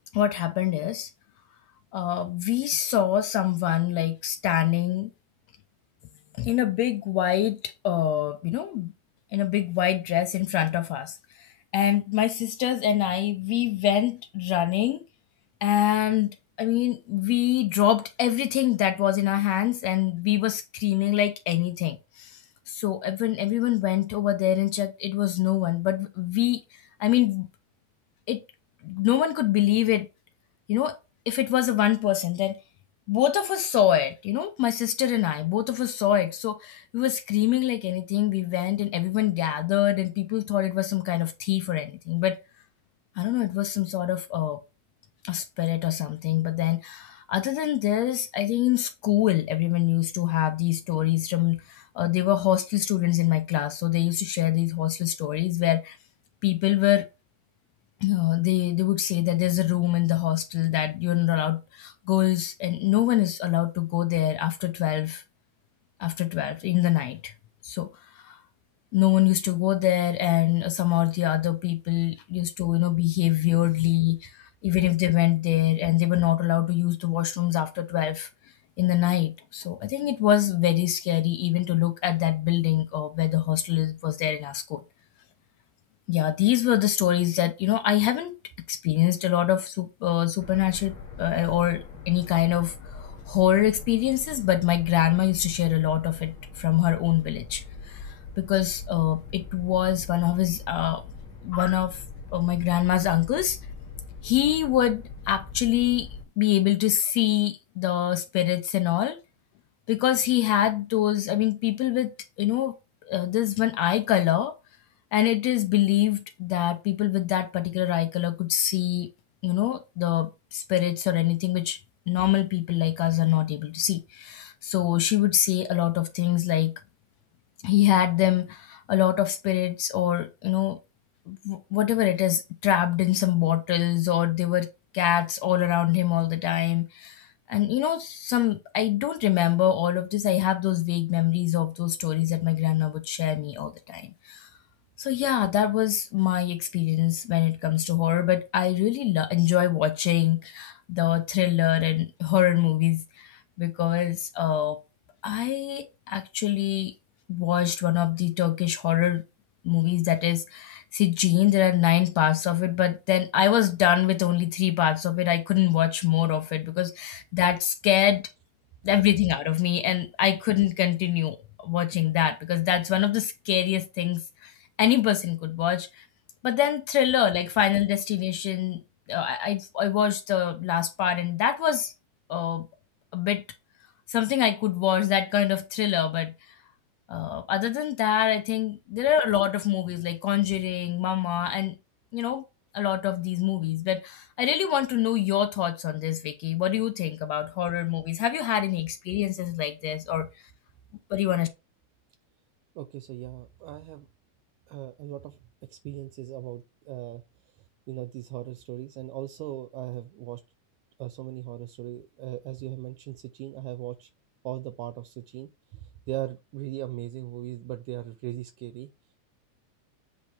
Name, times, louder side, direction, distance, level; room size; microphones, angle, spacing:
voice 1, 0.1-1.1 1.9-5.1 6.4-8.9 9.3-15.0 15.6-22.4 22.7-27.5 28.3-28.4 28.8-30.1 30.7-31.0 31.3-32.6 33.1-42.4 43.2-44.6 45.2-56.0 56.4-57.1 58.0-65.2 66.0-67.3 67.6-67.9 68.2-68.4 68.9-78.3 78.8-84.8 86.1-88.3 88.7-101.0 101.4-102.0 102.3-103.6 104.2-106.1 106.4-109.2 109.9-112.1 112.4-112.7 113.0-114.5 115.1-119.1 119.4-121.8 122.1-126.7 127.6-130.8 131.3-134.7 134.9-144.5 145.0-154.8 155.2-156.9 157.3-159.2 159.6-168.2 168.8-174.5 174.8-176.1 176.4-178.8 179.1-181.9 182.3-182.7 183.1-183.4 184.1-186.3 187.1-191.8 192.1-192.4 192.7-200.3 201.1-201.5, left 13 dB, 80° left, 1.5 m, -24 dB
sound 1, 90.4-106.2, left 4 dB, 45° left, 1.4 m, -41 dB
voice 2, 202.8-204.1 204.7-205.4 205.7-207.2 207.9-210.4 211.0-214.1 214.5-215.8 216.1-218.9, right 16 dB, 80° right, 1.9 m, -38 dB
8.3 x 3.2 x 4.3 m
omnidirectional pair, 3.6 m